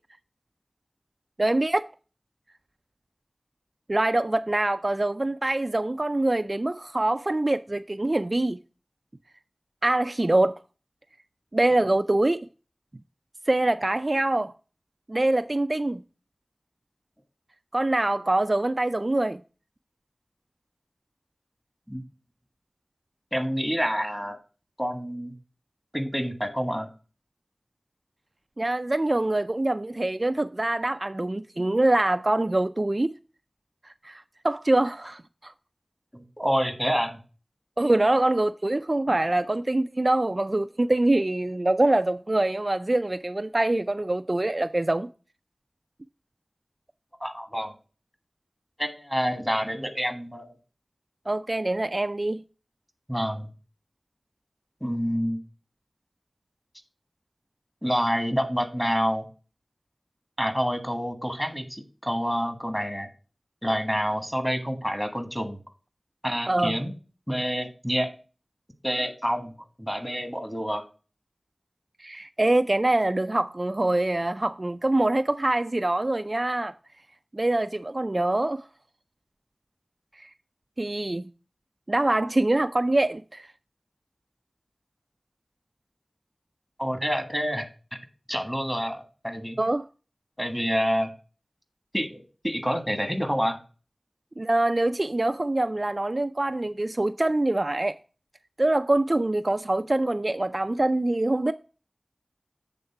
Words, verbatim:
Đố em biết, loài động vật nào có dấu vân tay giống con người đến mức khó phân biệt dưới kính hiển vi? A là khỉ đột, B là gấu túi, C là cá heo, D là tinh tinh. Con nào có dấu vân tay giống người? Em nghĩ là con tinh tinh phải không ạ? Nhá, rất nhiều người cũng nhầm như thế, nhưng thực ra đáp án đúng chính là con gấu túi. Sốc chưa? Ôi thế à? Ừ, nó là con gấu túi, không phải là con tinh tinh đâu. Mặc dù tinh tinh thì nó rất là giống người, nhưng mà riêng về cái vân tay thì con gấu túi lại là cái giống. À, vâng. Thế à, giờ đến lượt em. Ok, đến lượt em đi. Vâng. Uhm. Loài động vật nào... À thôi, câu câu khác đi chị. Câu uh, câu này này. Loài nào sau đây không phải là côn trùng? A. Ờ. Kiến, B. Nhện, C. Ong và D. Bọ rùa. Ê, cái này là được học hồi học cấp một hay cấp hai gì đó rồi nha. Bây giờ chị vẫn còn nhớ. Thì đáp án chính là con nhện. Ồ thế à, thế chọn luôn rồi ạ. Tại vì ừ. tại vì uh, chị chị có thể giải thích được không ạ? À, nếu chị nhớ không nhầm là nó liên quan đến cái số chân thì phải. Tức là côn trùng thì có sáu chân, còn nhện có tám chân, thì không biết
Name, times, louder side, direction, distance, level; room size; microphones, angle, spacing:
voice 1, 1.4-1.9 3.9-8.6 9.8-10.6 11.5-12.4 13.5-14.5 15.1-16.0 17.7-19.4 28.6-33.1 34.0-35.5 37.8-45.1 51.3-52.4 66.5-66.8 72.0-76.8 77.3-78.7 80.2-80.3 80.8-81.3 81.9-83.5 89.6-89.9 94.4-98.0 98.6-101.5, right 2 dB, 45° right, 0.3 m, -24 dB
voice 2, 23.3-24.4 24.8-25.3 25.9-26.9 36.1-37.2 47.2-47.7 48.8-50.5 53.1-53.5 54.8-55.4 57.8-59.3 60.4-63.1 63.6-65.6 66.2-66.9 67.3-68.1 68.8-69.5 69.8-70.8 86.8-87.7 88.3-89.6 90.4-91.1 91.9-93.6, equal, 5° left, 1.4 m, -28 dB
7.9 x 3.6 x 5.7 m
wide cardioid pair, 50°, 0 cm